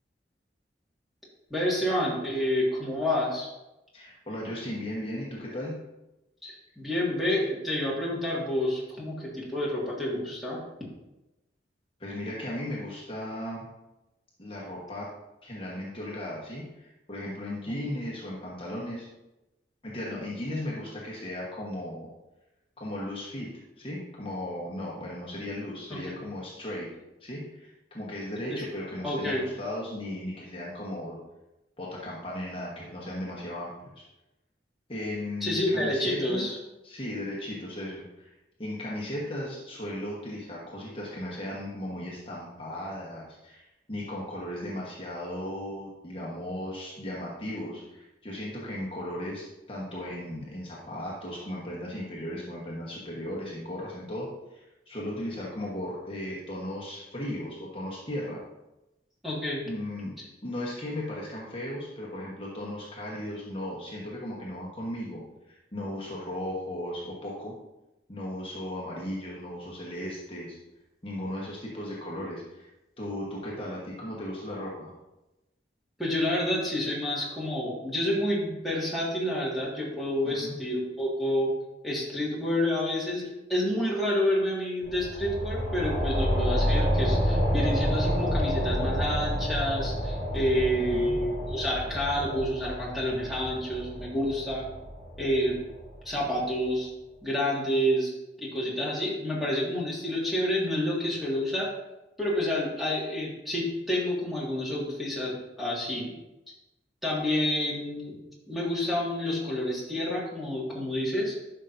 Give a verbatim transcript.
Ve, Esteban, eh, ¿cómo vas? Hola Justin, bien, bien, ¿y tú qué tal? Bien, ve, te iba a preguntar, vos, ¿cómo qué tipo de ropa te gusta? Pues mira que a mí me gusta la ropa generalmente holgada, ¿sí? Por ejemplo, en jeans o en pantalones. Mentira, no, en jeans me gusta que sea como, como loose fit, ¿sí? Como, no, bueno, no sería loose, Ok, sería como straight, ¿sí? Como que es derecho, es- pero que no ok, estén ajustados ni, ni que sean como bota campana ni nada, que no sean demasiado amplios. sí, En sí, camisetas, derechitos. sí, derechitos, eso. En camisetas suelo utilizar cositas que no sean como muy estampadas, ni con colores demasiado, digamos, llamativos. Yo siento que en colores, tanto en, en zapatos, como en prendas inferiores, como en prendas superiores, en gorras, en todo, suelo utilizar como gor- eh, tonos fríos o tonos tierra. Ok, Mm, no es que me parezcan feos, pero por ejemplo, tonos cálidos, no, siento que como que no van conmigo. No uso rojos o poco, no uso amarillos, no uso celestes, ninguno de esos tipos de colores. ¿Tú, tú qué tal? ¿A ti cómo te gusta la ropa? pues yo la verdad sí soy más como, yo soy muy versátil, la verdad, yo puedo Ujú. vestir un poco streetwear a veces. Es muy raro verme a mí de streetwear, pero pues lo puedo hacer, que es, vienen siendo así como camisetas más anchas, eh, usar cargos, usar pantalones anchos, me gusta, eh, zapatos grandes y cositas así. Me parece como un estilo chévere, no es lo que suelo usar, pero pues al- al- eh, sí tengo como algunos outfits a- así. También me gustan los colores tierra, como, como dices.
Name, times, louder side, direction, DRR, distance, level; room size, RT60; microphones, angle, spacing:
voice 1, 1.5-3.5 6.4-10.6 17.7-17.8 25.9-26.2 28.5-28.6 29.0-29.4 35.4-36.6 59.2-59.6 76.0-81.5 81.8-94.7 95.2-95.6 96.1-96.9 97.2-98.1 98.4-101.7 102.2-106.1 107.0-108.2 108.5-111.3, left 1 dB, ahead, -6 dB, 1.9 m, -29 dB
voice 2, 3.9-5.8 12.0-13.7 14.4-15.1 15.4-19.1 19.8-22.1 22.8-23.5 23.8-26.9 27.2-31.2 31.8-34.0 34.9-36.5 36.8-58.4 59.7-60.1 60.4-65.2 65.5-67.5 68.1-70.6 71.0-74.9 80.2-80.6 90.7-91.1, left 1 dB, 30° left, -5 dB, 1.2 m, -36 dB
sound 1, 84.8-96.1, equal, 40° right, 3.0 m, -29 dB
12.0 x 5.7 x 2.7 m, 0.97 s
head